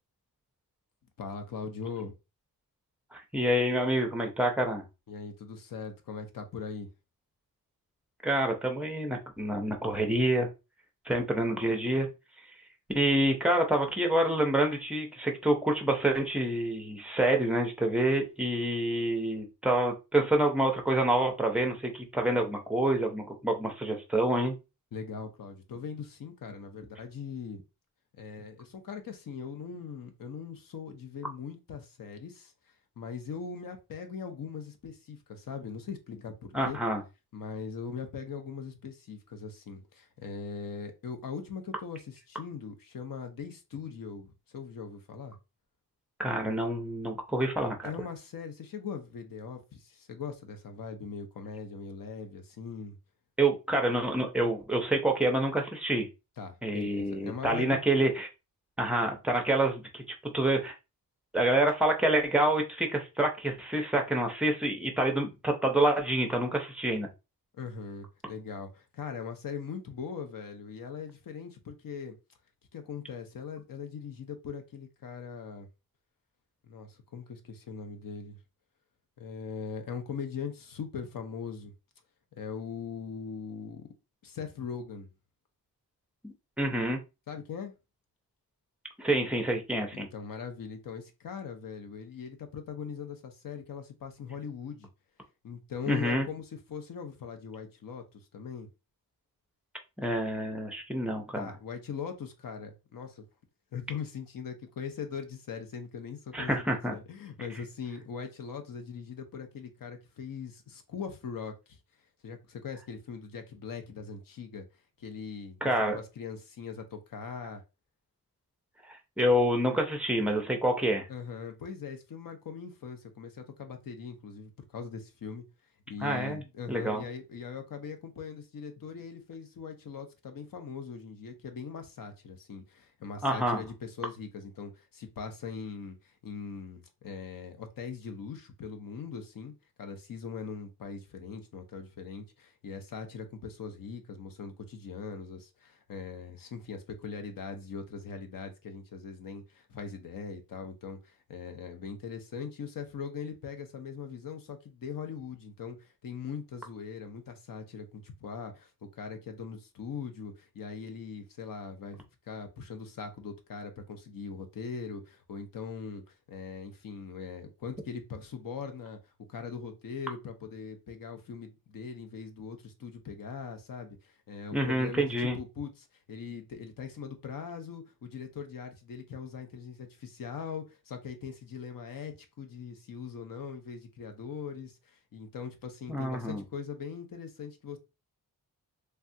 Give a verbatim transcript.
Fala, Claudio. E aí, meu amigo, como é que tá, cara? E aí, tudo certo? Como é que tá por aí? Cara, tamo aí na, na, na correria, sempre no dia a dia. E, cara, tava aqui agora lembrando de ti, que sei que tu curte bastante séries, né, de T V, e tava pensando em alguma outra coisa nova pra ver, não sei que tá vendo alguma coisa, alguma, co- alguma sugestão aí. Legal, Claudio. Tô vendo sim, cara. Na verdade, é, eu sou um cara que assim, eu não, eu não sou de ver muitas séries, mas eu me apego em algumas específicas, sabe? Não sei explicar por quê, Aham. mas eu me apego em algumas específicas, assim. É, eu, a última que eu tô assistindo chama The Studio. Você já ouviu falar? Cara, não, nunca ouvi falar, É cara. uma série. Você chegou a ver The Office? Você gosta dessa vibe meio comédia, meio leve, assim? Eu, cara, não, não- eu, eu sei qual que é, mas nunca assisti. Tá, beleza. É E uma tá ali vibe. naquele, aham, tá naquelas que, tipo, tu vê. A galera fala que é legal e tu fica, será que assisto, será que não assisto? E, e tá ali do, tá, tá do ladinho, então eu nunca assisti ainda. Aham, legal. Cara, é uma série muito boa, velho. E ela é diferente porque. O que que acontece? Ela, ela é dirigida por aquele cara. Nossa, como que eu esqueci o nome dele? É, é um comediante super famoso. É o. Seth Rogen. Uhum. Sabe quem é? Sim, sim, sei quem é, sim. Então, maravilha. Então, esse cara, velho, ele, ele tá protagonizando essa série que ela se passa em Hollywood. Então, é Uhum. como se fosse. Você já ouviu falar de White Lotus também? É, acho que não, Tá, cara. White Lotus, cara, nossa, eu tô me sentindo aqui conhecedor de série, sendo que eu nem sou conhecedor de série. Mas assim, White Lotus é dirigida por aquele cara que fez School of Rock. Você, já, você conhece aquele filme do Jack Black das antigas, que ele ensinava Cara, as criancinhas a tocar? eu nunca assisti, mas eu sei qual que é. Aham, pois é, esse filme marcou minha infância. Eu comecei a tocar bateria, inclusive, por causa desse filme. Ah, E, é? aham, e Legal. aí, e aí eu acabei acompanhando esse diretor e aí ele fez esse White Lotus, que tá bem famoso hoje em dia, que é bem uma sátira, assim. É uma sátira de Aham. pessoas ricas. Então, se passa em, em é, hotéis de luxo pelo mundo, assim. Cada season é num país diferente, num hotel diferente. E é sátira com pessoas ricas, mostrando cotidianos, as, é, enfim, as peculiaridades de outras realidades que a gente às vezes nem faz ideia e tal. Então, é, é bem interessante. E o Seth Rogen, ele pega essa mesma visão, só que de Hollywood. Então, tem muita zoeira, muita sátira com, tipo, ah, o cara que é dono do estúdio, e aí ele, sei lá, vai ficar puxando o saco do outro cara para conseguir o roteiro, ou então, é, enfim, é, quanto que ele pa- suborna o cara do roteiro para poder pegar o filme dele em vez do outro estúdio pegar, sabe? É, o Uhum, problema de tipo, entendi. putz, ele, te- ele tá em cima do prazo, o diretor de arte dele quer usar a inteligência artificial, só que aí tem esse dilema ético de se usa ou não em vez de criadores. E então, tipo assim, tem bastante Aham. coisa bem interessante que você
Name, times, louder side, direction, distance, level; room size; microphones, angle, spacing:
voice 1, 1.2-2.1 5.1-6.9 24.9-27.6 28.2-32.5 33.0-36.8 37.3-45.4 47.8-53.0 56.4-57.8 67.5-72.2 72.7-75.7 76.6-78.4 79.2-81.7 82.3-83.9 84.2-85.1 87.3-87.7 89.9-94.9 95.4-98.7 101.4-103.2 103.7-111.8 112.2-114.7 115.0-117.6 121.1-125.4 125.9-139.5 139.8-169.0 169.3-187.8, left 6 dB, 60° left, 0.6 m, -41 dB
voice 2, 3.1-4.8 8.2-10.5 11.0-12.1 12.9-24.6 36.5-37.0 46.2-47.9 53.4-56.1 56.6-58.3 58.8-60.7 61.3-67.1 86.2-87.0 89.0-90.1 95.9-96.3 100.0-101.5 106.3-107.0 115.6-116.0 119.2-121.1 126.0-126.4 126.7-127.0 133.2-133.6 174.5-175.4 185.9-186.4, right 1 dB, 5° right, 0.5 m, -27 dB
3.3 x 2.3 x 2.6 m
wide cardioid pair, 175°, 38 cm